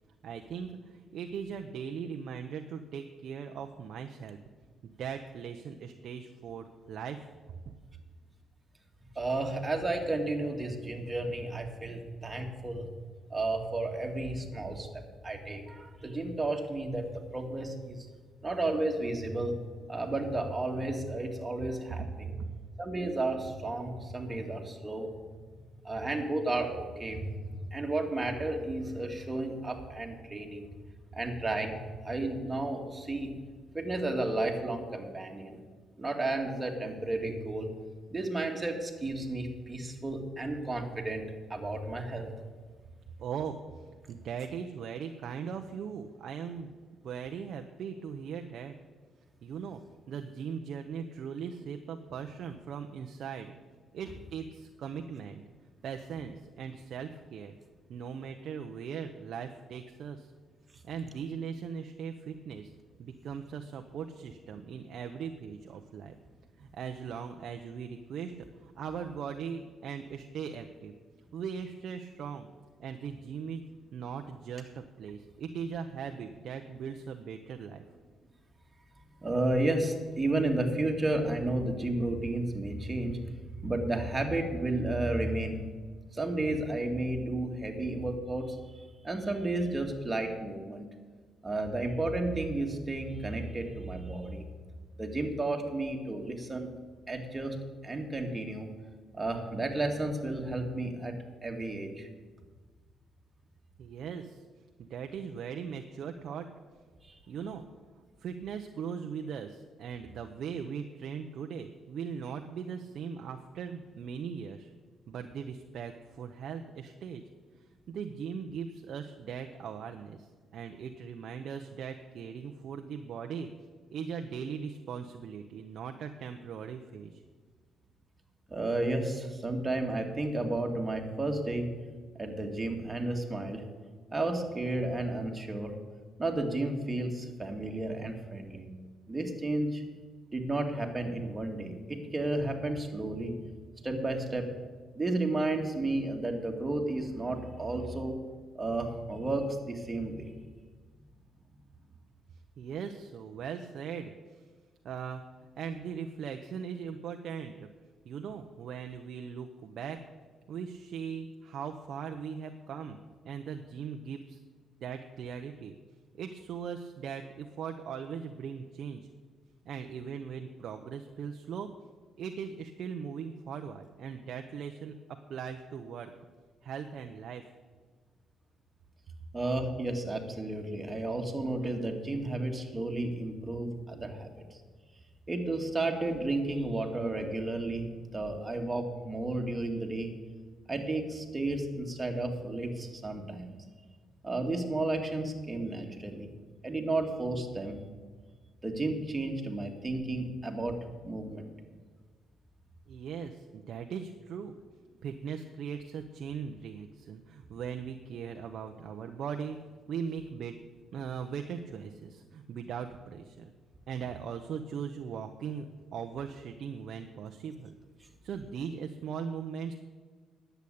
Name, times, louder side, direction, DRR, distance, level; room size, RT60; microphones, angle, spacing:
voice 1, 0.2-4.4 4.8-7.2 22.0-22.1 22.4-22.5 43.2-46.7 47.0-48.8 49.4-49.8 50.1-53.5 53.9-55.4 55.8-57.6 57.9-60.3 60.8-62.7 63.0-66.1 66.6-68.3 68.6-70.9 71.3-72.5 72.8-73.6 73.9-77.8 103.8-104.4 104.8-106.5 107.3-107.6 108.2-114.7 115.1-117.2 117.9-123.5 123.9-127.2 152.6-154.5 154.8-155.2 155.6-157.7 158.0-160.0 160.5-163.0 163.2-164.4 164.8-165.8 166.2-169.1 169.6-171.7 172.2-176.1 176.6-177.4 202.9-204.6 205.0-209.6 209.9-210.6 210.9-213.5 213.9-215.7 215.9-217.8 218.2-219.8, right 7 dB, 65° right, 5 dB, 0.8 m, -39 dB
voice 2, 9.1-12.9 13.3-18.1 18.4-19.6 19.9-22.4 22.8-25.2 25.8-30.7 31.1-33.3 33.7-35.6 36.0-37.7 38.1-41.2 41.5-42.3 79.2-85.6 86.1-90.8 91.4-94.4 95.0-96.7 97.1-97.6 97.8-98.7 99.1-101.1 101.4-102.1 107.0-107.2 128.5-131.7 132.2-133.6 134.1-135.7 136.2-138.7 139.1-139.8 140.3-143.4 143.8-144.5 144.9-148.1 148.5-150.3 179.3-184.6 185.3-190.1 190.7-193.5 194.2-196.3 196.6-197.8 198.6-200.8 201.0-201.5, right 2 dB, 20° right, 2 dB, 2.2 m, -32 dB
10.5 x 8.0 x 8.5 m, 1.5 s
cardioid pair, 90°, 0 cm